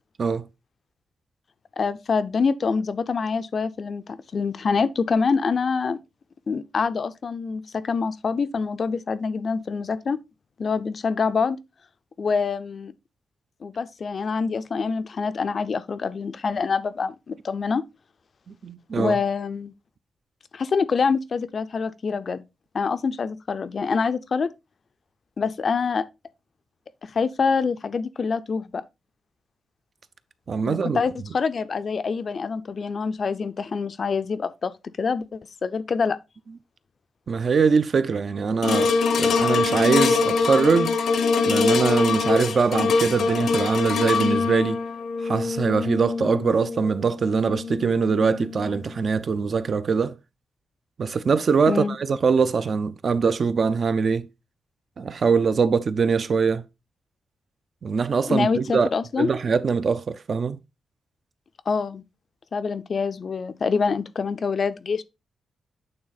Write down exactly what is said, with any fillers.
اه. آه، فالدنيا بتبقى متظبطة معايا شوية في الامت... في الامتحانات. وكمان أنا قاعدة أصلا في سكن مع صحابي، فالموضوع بيساعدنا جدا في المذاكرة، اللي هو بنشجع بعض. و... وبس يعني أنا عندي أصلا أيام الامتحانات أنا عادي أخرج قبل الامتحان، لأن أنا ببقى مطمنة. اه. وحاسة إن الكلية عملت فيها ذكريات حلوة كتيرة بجد. أنا أصلا مش عايزة أتخرج، يعني أنا عايزة أتخرج، بس أنا خايفة الحاجات دي كلها تروح بقى. لو كنت عامة. عايزة أتخرج هيبقى زي أي بني آدم طبيعي، إن هو مش عايز يمتحن، مش عايز يبقى في ضغط كده، بس غير كده لأ. ما هي دي الفكرة، يعني أنا أنا مش عايز أتخرج، لأن أنا مش عارف بقى بعد كده الدنيا هتبقى عاملة إزاي بالنسبة لي. حاسس هيبقى في ضغط أكبر أصلا من الضغط اللي أنا بشتكي منه دلوقتي بتاع الامتحانات والمذاكرة وكده. بس في نفس الوقت أنا مم. عايز أخلص عشان أبدأ أشوف بقى أنا هعمل إيه، أحاول أظبط الدنيا شوية، لأن إحنا أصلا ناوي بنبدأ تسافر أصلا؟ بنبدأ حياتنا متأخر، فاهمة؟ اه، بسبب الامتياز، وتقريبا انتوا كمان كولاد جيش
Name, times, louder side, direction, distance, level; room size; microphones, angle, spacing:
voice 1, 1.8-6.0 6.5-10.2 10.6-11.6 12.2-12.9 13.6-17.8 19.0-19.7 20.5-22.4 22.7-24.5 25.4-26.1 27.0-28.8 30.7-34.7 35.0-36.2 51.7-52.0 58.3-59.3 61.7-62.0 62.5-65.0, left 5 dB, 45° left, 0.4 m, -25 dB
voice 2, 18.5-19.2 30.5-31.0 37.3-41.0 41.5-44.8 45.2-50.2 51.0-54.3 55.0-56.6 57.8-58.9 59.2-60.6, right 5 dB, 45° right, 0.5 m, -22 dB
sound 1, 38.6-49.0 49.6-49.7, left 5 dB, 85° left, 0.9 m, -24 dB
8.7 x 3.6 x 4.0 m
wide cardioid pair, 135°, 0 cm